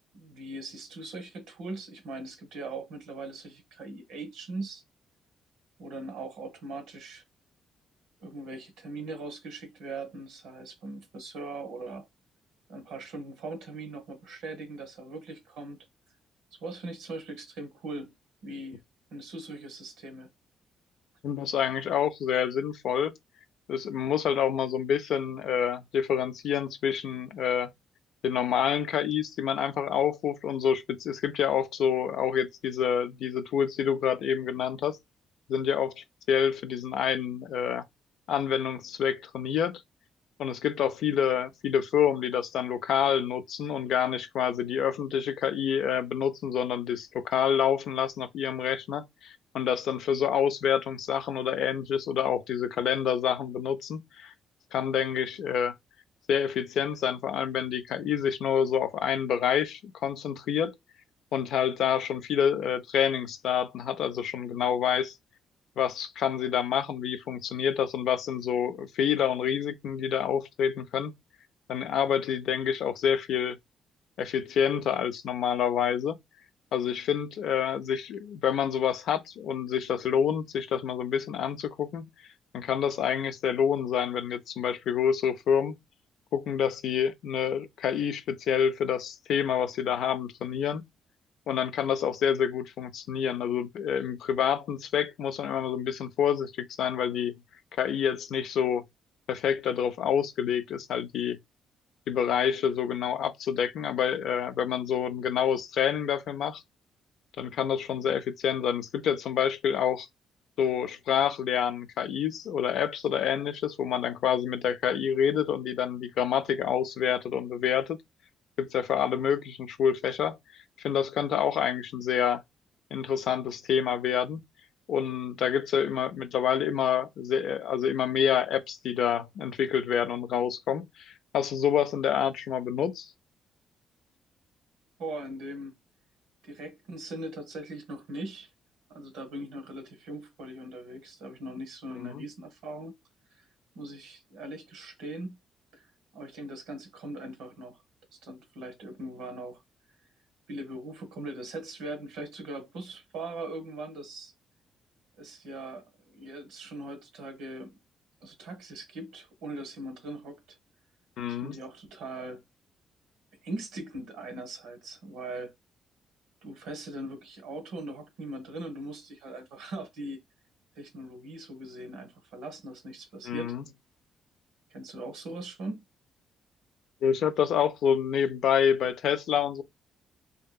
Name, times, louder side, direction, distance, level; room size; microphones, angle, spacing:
voice 1, 0.1-4.8 5.8-7.2 8.2-12.1 12.7-15.8 16.6-18.1 18.4-18.8 19.1-20.3 135.0-135.8 136.4-138.5 138.9-142.9 143.3-143.4 143.7-145.4 145.7-145.9 146.1-147.8 148.1-149.6 150.5-154.3 155.2-157.8 158.2-160.6 161.3-162.4 163.4-165.5 166.4-170.2 170.7-173.5 174.7-175.8, right 2 dB, 90° right, 1.0 m, -40 dB
voice 2, 21.2-23.1 23.7-27.7 28.2-35.0 35.5-37.8 38.3-39.8 40.4-54.3 54.7-55.7 56.3-60.8 61.3-65.1 65.8-71.1 71.7-73.6 74.2-76.2 76.7-82.1 82.5-85.8 86.3-90.9 91.5-97.4 97.8-98.8 99.3-101.4 102.1-106.6 107.4-110.1 110.6-118.0 118.6-120.4 120.8-122.4 122.9-124.4 124.9-133.1 142.0-142.2 161.2-161.6 173.2-173.6 177.0-179.6, left 8 dB, 75° left, 0.4 m, -27 dB
2.8 x 2.7 x 2.2 m
cardioid pair, 90°, 0 cm